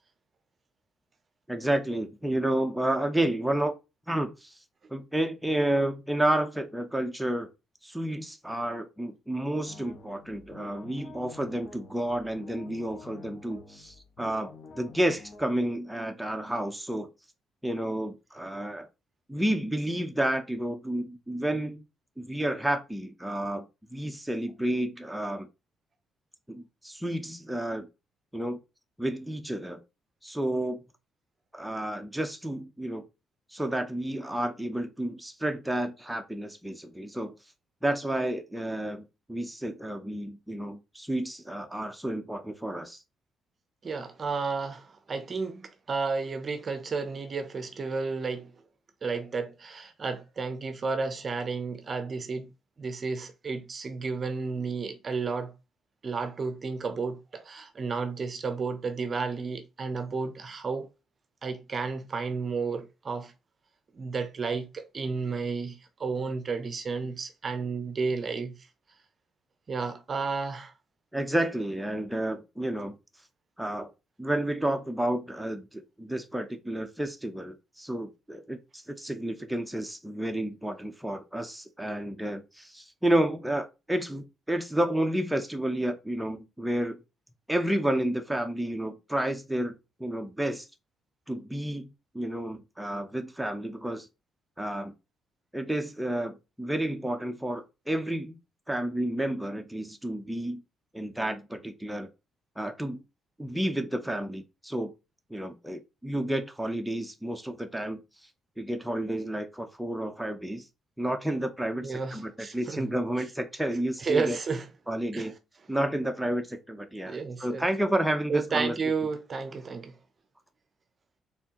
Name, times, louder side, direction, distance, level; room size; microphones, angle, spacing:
voice 1, 1.5-3.7 4.1-4.6 4.9-7.5 7.8-17.1 17.6-18.9 19.3-21.8 22.2-25.5 26.5-27.9 28.3-28.6 29.0-29.8 30.2-30.8 31.5-33.1 33.5-37.3 37.8-39.0 39.3-43.0 71.1-73.0 73.6-73.9 74.2-87.0 87.5-90.7 91.3-94.1 94.6-94.9 95.5-98.4 98.7-100.6 100.9-102.1 102.6-103.0 103.4-104.9 105.3-108.0 108.6-110.7 111.0-114.4 114.9-115.3 115.7-118.7, right 1 dB, 5° right, 0.7 m, -31 dB
sound 1, 9.6-15.6, left 4 dB, 65° left, 1.2 m, -49 dB
voice 2, 43.8-48.5 49.0-52.5 52.8-55.5 56.0-60.9 61.4-63.3 63.9-68.6 69.7-70.7 111.8-112.9 114.0-114.7 115.1-115.3 117.1-117.6 118.3-120.0, right 4 dB, 40° right, 0.6 m, -32 dB
4.3 x 3.5 x 2.9 m
cardioid pair, 90°, 0 cm